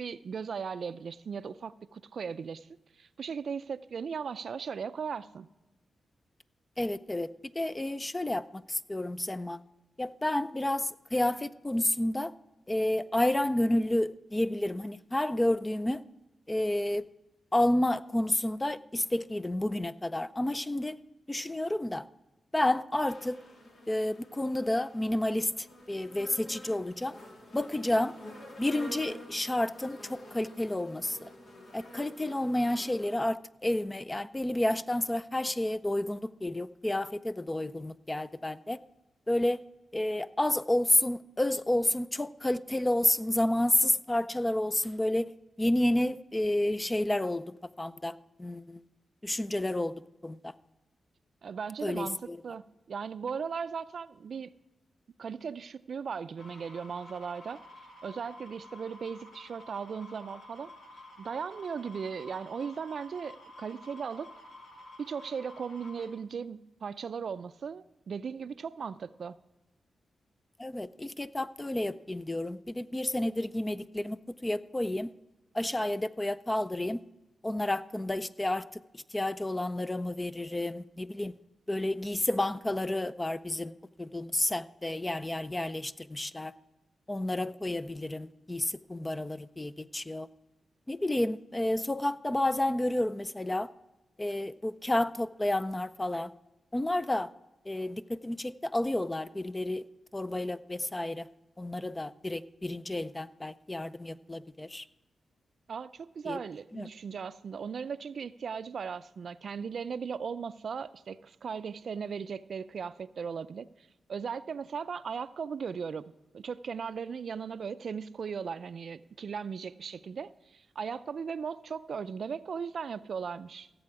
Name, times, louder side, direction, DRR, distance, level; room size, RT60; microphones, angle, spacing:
voice 1, 0.0-2.7 3.0-5.5 51.4-54.5 55.2-57.6 58.0-60.7 61.2-64.3 65.0-69.4 105.7-113.7 114.1-123.7, right 6 dB, 70° right, 15 dB, 0.4 m, -37 dB
voice 2, 6.8-9.6 10.0-12.3 12.7-16.0 16.5-17.0 17.5-21.0 21.3-22.1 22.5-23.4 23.9-27.2 27.5-28.2 28.6-31.3 31.7-38.8 39.3-39.6 39.9-45.3 45.6-47.5 47.8-48.8 49.2-49.9 50.2-50.5 51.8-52.4 70.6-75.1 75.5-77.0 77.4-78.7 78.9-81.4 81.7-86.5 87.1-90.3 90.9-93.7 94.2-96.3 96.7-97.3 97.7-99.9 100.1-101.3 101.6-104.8 106.3-106.4 106.7-106.9, left 1 dB, 20° left, 14 dB, 0.4 m, -30 dB
sound 1, 23.1-33.2, left 1 dB, 65° left, 2.3 m, -49 dB
sound 2, 56.4-66.1, left 1 dB, 80° left, 1.8 m, -51 dB
16.0 x 7.7 x 4.8 m, 1.0 s
cardioid pair, 70°, 0 cm